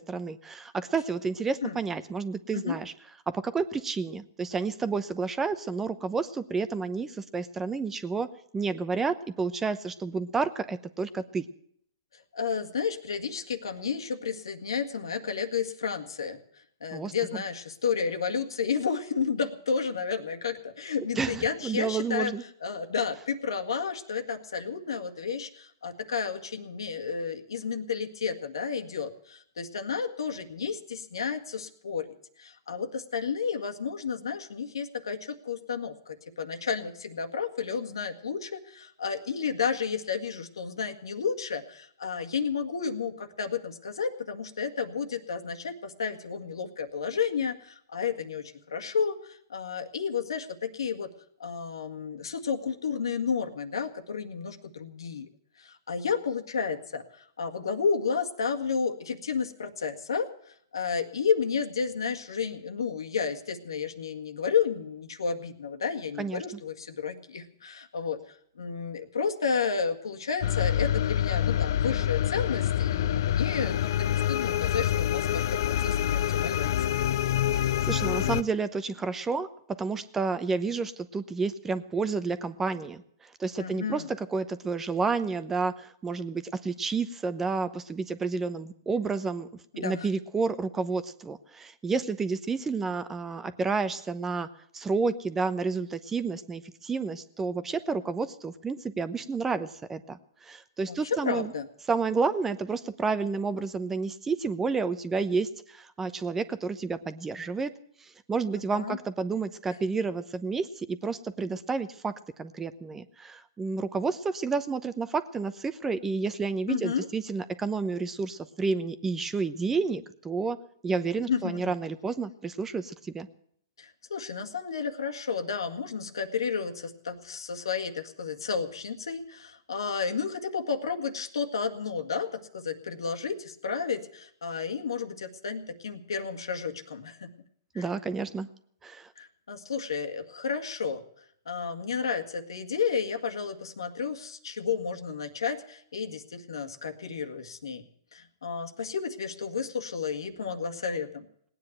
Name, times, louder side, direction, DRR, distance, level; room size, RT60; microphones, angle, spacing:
voice 1, 0.0-2.9 3.3-8.3 8.5-11.4 16.9-17.4 21.2-22.4 66.2-66.4 77.5-79.5 79.8-89.5 89.8-94.5 94.7-101.5 101.9-107.7 108.0-120.6 120.8-123.3 137.7-138.5 138.8-139.1, right 4 dB, 15° right, 13 dB, 0.8 m, -30 dB
voice 2, 12.1-16.4 16.8-22.3 22.6-51.1 51.4-55.3 55.6-75.4 75.8-76.7 76.9-77.1 83.6-84.1 89.7-90.1 100.9-101.7 108.7-109.0 116.7-117.1 121.3-121.8 123.8-137.3 137.7-137.9 139.2-141.0 141.5-147.8 148.1-151.3, left 6 dB, 80° left, 6 dB, 1.8 m, -32 dB
sound 1, 70.4-78.4, left 11 dB, 60° left, 0.5 m, -26 dB
18.5 x 9.5 x 7.9 m, 0.66 s
hypercardioid pair, 130°, 2 cm